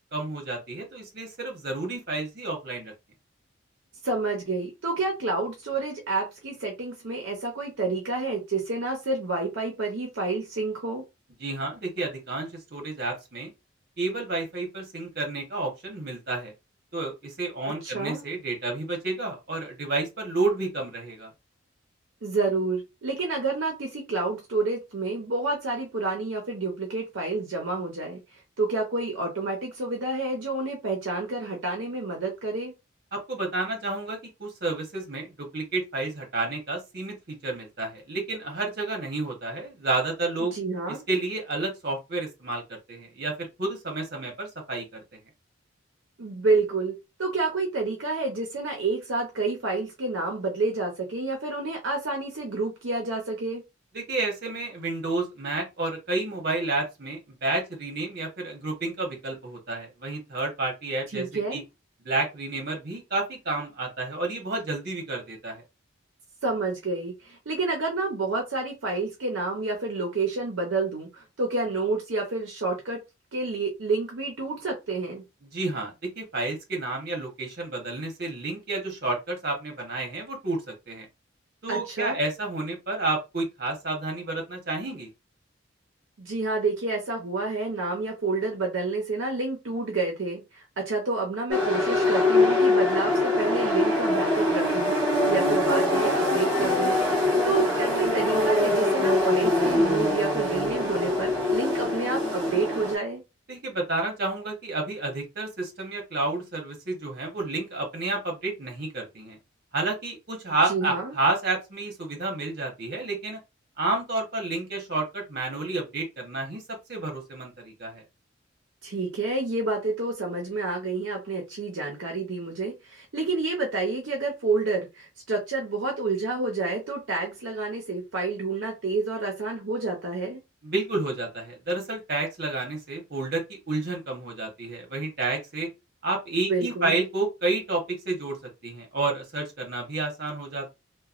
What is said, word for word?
कम हो जाती है, तो इसलिए सिर्फ ज़रूरी फाइल्स ही ऑफलाइन रखें। समझ गई। तो क्या क्लाउड स्टोरेज ऐप्स की सेटिंग्स में ऐसा कोई तरीका है जिससे ना सिर्फ वाईफाई पर ही फाइल सिंक हो? जी हाँ, देखिए अधिकांश स्टोरेज ऐप्स में केवल वाईफाई पर सिंक करने का ऑप्शन मिलता है। तो इसे ऑन अच्छा, करने से डेटा भी बचेगा और डिवाइस पर लोड भी कम रहेगा। जरूर। लेकिन अगर ना किसी क्लाउड स्टोरेज में बहुत सारी पुरानी या फिर डुप्लीकेट फाइल्स जमा हो जाए, तो क्या कोई ऑटोमेटिक सुविधा है जो उन्हें पहचान कर हटाने में मदद करे? आपको बताना चाहूँगा कि कुछ सर्विसेज में डुप्लीकेट फाइल्स हटाने का सीमित फीचर मिलता है, लेकिन हर जगह नहीं होता है। ज़्यादातर लोग जी हाँ, इसके लिए अलग सॉफ्टवेयर इस्तेमाल करते हैं या फिर खुद समय-समय पर सफाई करते हैं। बिल्कुल। तो क्या कोई तरीका है जिससे ना एक साथ कई फाइल्स के नाम बदले जा सके या फिर उन्हें आसानी से ग्रुप किया जा सके? देखिए ऐसे में विंडोज़, मैक और कई मोबाइल ऐप्स में बैच रीनेम या फिर ग्रुपिंग का विकल्प होता है। वहीं थर्ड पार्टी ऐप ठीक जैसे है, कि ब्लैक रीनेमर भी काफ़ी काम आता है और ये बहुत जल्दी भी कर देता है। समझ गई। लेकिन अगर ना बहुत सारी फाइल्स के नाम या फिर लोकेशन बदल दूं, तो क्या नोट्स या फिर शॉर्टकट के लिए लिंक भी टूट सकते हैं? जी हाँ, देखिए फाइल्स के नाम या लोकेशन बदलने से लिंक या जो शॉर्टकट्स आपने बनाए हैं वो टूट सकते हैं। तो अच्छा, क्या ऐसा होने पर आप कोई खास सावधानी बरतना चाहेंगी? जी हाँ, देखिए ऐसा हुआ है। नाम या फ़ोल्डर बदलने से ना लिंक टूट गए थे। अच्छा, तो अब ना मैं कोशिश करती हूँ कि बदलाव से पहले लिंक का बैकअप रखूँ या फिर बाद में अपडेट कर दूँ। तो क्या कोई तरीका है जिससे ना फाइल्स के रिमूव या फिर रीनेम होने पर लिंक अपने आप अपडेट हो जाए? देखिए बताना चाहूँगा कि अभी अधिकतर सिस्टम या क्लाउड सर्विसेज जो हैं वो लिंक अपने आप अपडेट नहीं करती हैं। हालाँकि कुछ हा जी अ, हाँ, खास ऐप्स में ये सुविधा मिल जाती है, लेकिन आम तौर पर लिंक या शॉर्टकट मैनुअली अपडेट करना ही सबसे भरोसेमंद तरीका है। ठीक है, ये बातें तो समझ में आ गई हैं, आपने अच्छी जानकारी दी मुझे। लेकिन ये बताइए कि अगर फ़ोल्डर स्ट्रक्चर बहुत उलझा हो जाए, तो टैग्स लगाने से फ़ाइल ढूँढना तेज़ और आसान हो जाता है? बिल्कुल हो जाता है। दरअसल टैग्स लगाने से फ़ोल्डर की उलझन कम हो जाती है। वहीं टैग से आप एक ही बिल्कुल, फ़ाइल को कई टॉपिक से जोड़ सकती हैं और सर्च करना भी आसान हो जाता है।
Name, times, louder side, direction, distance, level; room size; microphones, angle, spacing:
voice 1, 0.1-2.9 11.4-13.5 14.0-16.5 16.9-21.3 33.1-40.5 41.1-45.0 53.9-61.6 62.0-65.6 75.5-81.1 81.6-85.1 103.5-109.4 109.7-113.4 113.8-116.6 116.9-118.0 130.6-135.7 136.0-138.4 138.6-140.7, right 2 dB, 50° right, 1.0 m, -30 dB
voice 2, 4.0-11.0 17.6-18.2 22.2-28.2 28.6-32.7 40.4-41.0 46.2-53.6 61.1-61.6 66.4-73.0 73.3-75.2 81.7-82.2 86.2-103.2 110.7-111.1 118.8-130.4 136.5-137.0, right 3 dB, 75° right, 0.7 m, -29 dB
sound 1, 91.5-102.9, left 1 dB, 20° right, 1.4 m, -23 dB
2.9 x 2.2 x 2.4 m
head